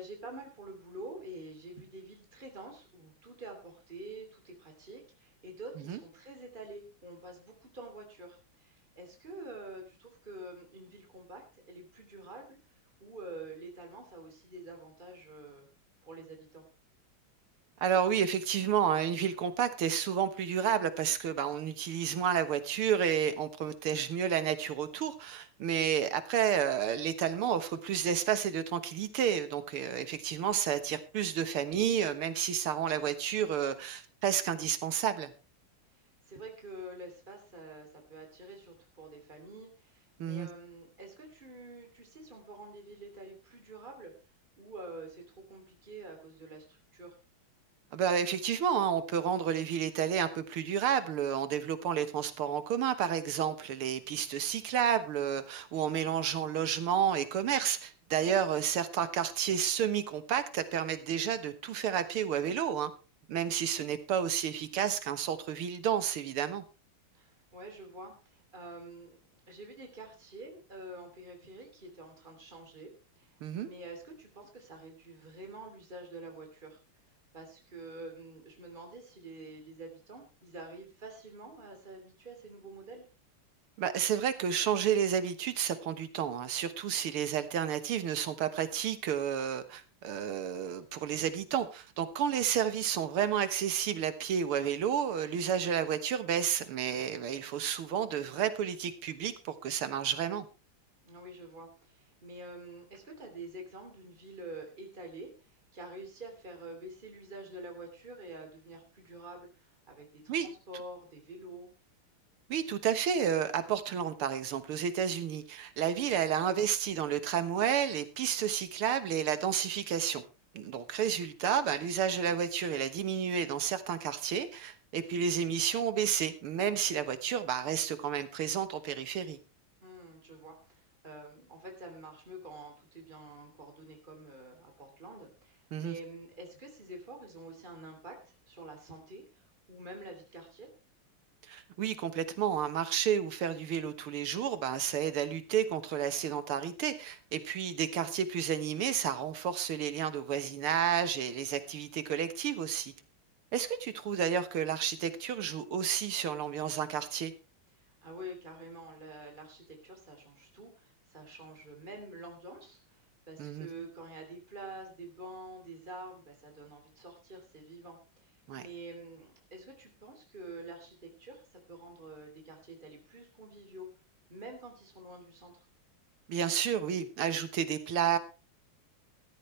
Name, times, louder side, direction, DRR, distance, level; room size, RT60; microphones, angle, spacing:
voice 1, 0.0-12.6 13.0-15.7 16.0-16.7 35.9-44.1 44.6-47.2 67.1-76.8 77.3-83.1 87.0-87.3 101.0-111.7 129.8-140.7 157.8-173.9 174.3-175.7, right 2 dB, 25° right, 3 dB, 3.1 m, -47 dB
voice 2, 17.8-35.3 40.2-40.5 47.9-62.9 63.3-66.6 73.4-73.7 83.8-100.5 110.3-110.5 112.5-120.2 120.5-129.4 135.7-136.0 141.5-152.9 153.5-157.3 163.4-163.7 168.5-168.7 176.3-178.2, right 8 dB, 85° right, 12 dB, 2.1 m, -31 dB
15.5 x 13.0 x 3.2 m, 0.30 s
omnidirectional pair, 2.3 m